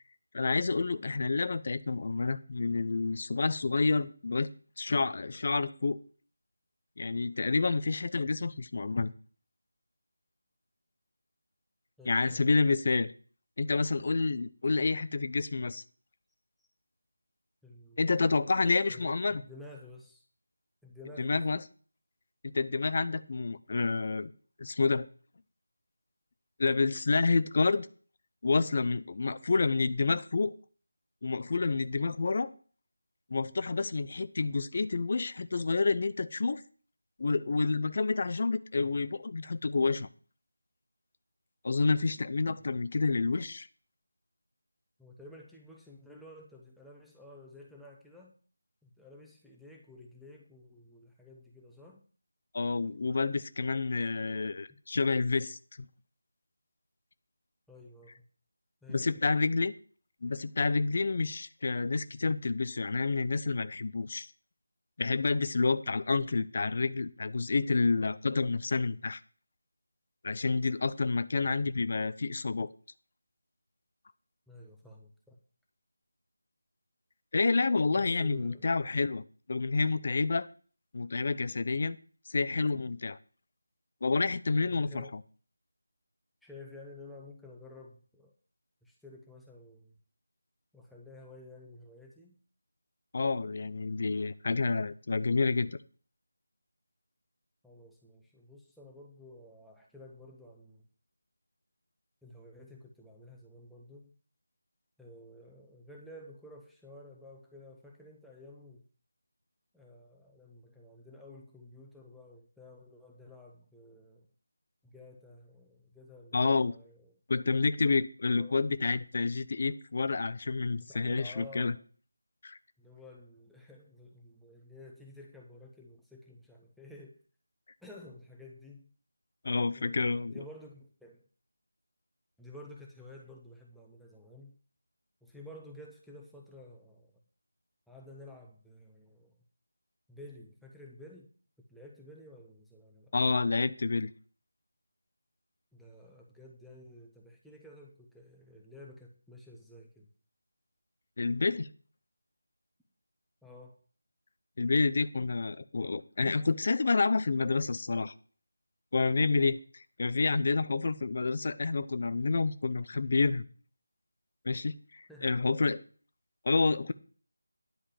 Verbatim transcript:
فانا عايز اقول له احنا اللعبه بتاعتنا مؤمنه من الصباع الصغير لغايه شعر شعرك فوق. يعني تقريبا مفيش حته في جسمك مش مؤمنه. يعني على سبيل المثال، انت مثلا قول قول لي اي حته في الجسم مثلا ال- انت تتوقعها ان هي مش مؤمنه. الدماغ بس. الدماغ الدماغ بس. مثلا، انت الدماغ عندك م... آه... اسمه ده لابس لها هيد جارد، واصله من مقفوله من الدماغ فوق، ومقفوله من الدماغ ورا، ومفتوحه بس من حته جزئيه الوش، حته صغيره ان انت تشوف، و- والمكان بتاع الجنب بت- وبقك بتحط جواه شعر. اظن مفيش تامين اكتر من كده للوش. هو تقريبا الكيك بوكسنج ده اللي هو انت بتبقى لابس اه زي قناع كده، بتبقى لابس في ايديك ورجليك والحاجات دي كده صح؟ اه، وبلبس كمان آه، شبه الفيست، ايوه بس فهمت بتاع كده. الرجلين بس بتاع الرجلين مش آه، ناس كتير بتلبسه. يعني انا من الناس اللي ما بحبوش. بحب البس اللي هو بتاع الانكل بتاع الرجل، بتاع جزئيه القدم نفسها من تحت، عشان دي الاكتر مكان عندي بيبقى فيه اصابات. ايوه فاهمك فاهم. هي لعبه والله بص يعني آه، ممتعه وحلوه، رغم ان هي متعبه، متعبه جسديا، بس هي حلوه وممتعه. ببقى رايح التمرين وانا انت شايف فرحان. شايف يعني ان انا ممكن اجرب اشترك مثلا واخليها هوايه يعني من هواياتي. اه يعني دي حاجه تبقى جميله جدا. خلاص ماشي. بص انا برضو احكي لك برضو عن الهوايات اللي كنت بعملها زمان برضو. آه، غير لعب كرة في الشوارع بقى وكده. فاكر انت ايام آه، لما كان عندنا اول كمبيوتر بقى وبتاع ونقعد نلعب آه، جاتا جاتا اللي اه، هي كنت بنكتب اه الكود بتاعت جي تي اي في ورقه عشان ما بتاعت ننساهاش وكده. العار، اللي هو ال- اللي هي تيجي تركب وراك الموتوسيكل مش عارف ايه الحاجات دي. اه فاكر. آه، دي برضو كانت دي برضو كانت هوايات برضو بحب اعملها زمان. وفي برضو جت في كده في فترة آه، قعدنا نلعب آه، بيلي. فاكر البيلي؟ كنت لعبت بيلي ولا ولا لا؟ اه لعبت بيلي. ده بجد يعني. طب احكي لي كده. طب كنت- اللعبة كانت ماشية ازاي كده؟ البيلي اه البيلي دي كنا و- انا كنت ساعتها بلعبها في المدرسه الصراحه. كنا بنعمل ايه؟ كان في عندنا حفرة في المدرسة احنا كنا عاملينها وكنا مخبيينها. ماشي. الحفرة، اه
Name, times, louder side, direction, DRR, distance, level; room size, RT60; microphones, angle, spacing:
voice 1, 0.3-4.5 4.8-6.0 7.0-9.1 12.1-13.1 13.6-15.8 18.0-19.4 21.2-21.6 22.4-24.3 24.6-25.1 26.6-27.9 28.4-30.5 31.2-32.5 33.3-36.6 37.2-40.1 41.6-43.7 52.5-55.6 58.9-59.7 60.2-64.3 65.0-69.2 70.2-72.7 77.3-79.2 79.5-80.5 80.9-82.0 82.3-83.2 84.0-85.0 93.1-95.8 116.3-116.7 117.3-121.7 122.4-122.6 129.4-130.4 143.1-144.1 151.2-151.7 154.6-158.1 158.9-159.6 160.0-163.5 164.4-165.8 166.4-166.9, left 4 dB, 45° left, 14 dB, 0.6 m, -29 dB
voice 2, 12.0-12.4 16.6-16.7 17.6-18.5 18.9-20.2 20.8-21.5 42.6-42.7 45.0-48.3 48.8-52.0 57.7-58.2 58.8-59.4 74.5-75.4 77.9-78.7 84.7-85.2 86.4-88.3 88.8-90.0 90.7-92.4 97.6-100.8 102.2-104.1 105.0-108.8 109.7-114.3 114.8-117.2 118.2-118.6 120.8-121.8 122.8-127.2 127.8-128.9 129.8-131.3 132.4-134.6 135.2-137.1 137.9-139.4 140.1-141.3 141.7-143.1 145.7-150.1 153.4-153.8 165.1-165.7, left 1 dB, ahead, -2 dB, 0.9 m, -52 dB
10.5 x 4.9 x 7.4 m, 0.43 s
figure-of-eight pair, 165°, 0 cm